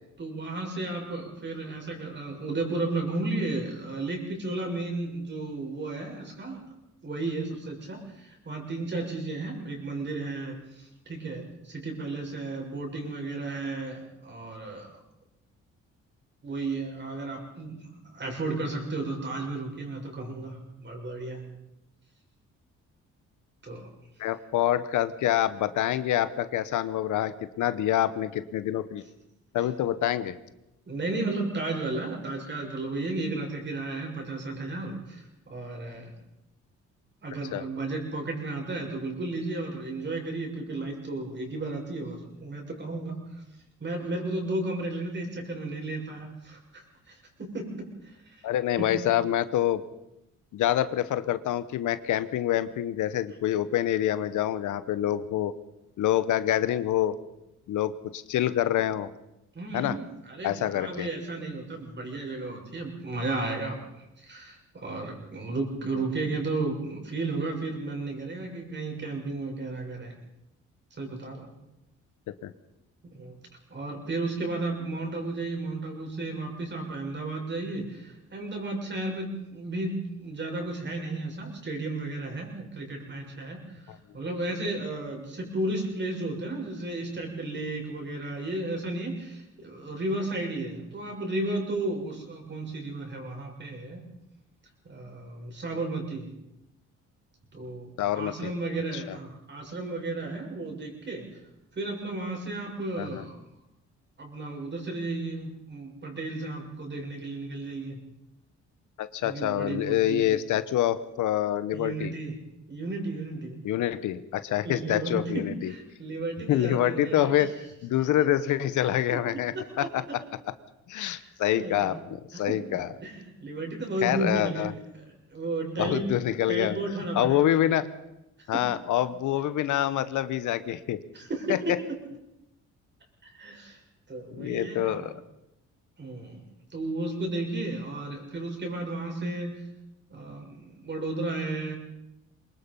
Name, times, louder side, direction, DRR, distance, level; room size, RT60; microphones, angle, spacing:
voice 1, 0.2-6.6 7.0-15.0 16.4-21.5 23.6-23.9 30.9-36.1 37.2-43.2 43.8-47.2 47.5-47.7 48.0-48.4 48.8-48.9 59.5-70.1 70.9-71.5 73.1-73.4 73.7-94.0 94.8-96.3 97.5-101.4 101.7-103.4 104.2-108.0 109.2-110.3 111.7-112.3 112.7-113.6 114.6-117.5 119.5-119.6 121.0-121.9 122.3-124.8 125.3-126.0 126.5-127.8 128.4-128.6 131.1-131.7 133.2-133.8 134.1-135.0 136.0-136.4 136.7-139.6 140.1-141.8, right 2 dB, 35° right, 2 dB, 7.1 m, -33 dB
voice 2, 24.2-29.0 29.5-30.4 37.5-37.6 48.4-49.8 50.5-55.5 56.0-57.2 57.7-59.1 59.7-60.0 60.4-61.1 72.4-72.5 83.9-84.0 98.0-98.5 98.9-99.2 103.0-103.2 109.0-112.1 113.6-115.7 116.5-117.5 117.8-120.0 120.9-122.9 124.0-124.7 125.8-126.8 127.1-127.9 128.5-131.0 131.5-131.8 134.4-135.1, left 12 dB, 80° left, 13 dB, 1.2 m, -26 dB
24.0 x 21.0 x 5.6 m, 0.88 s
cardioid pair, 90°, 30 cm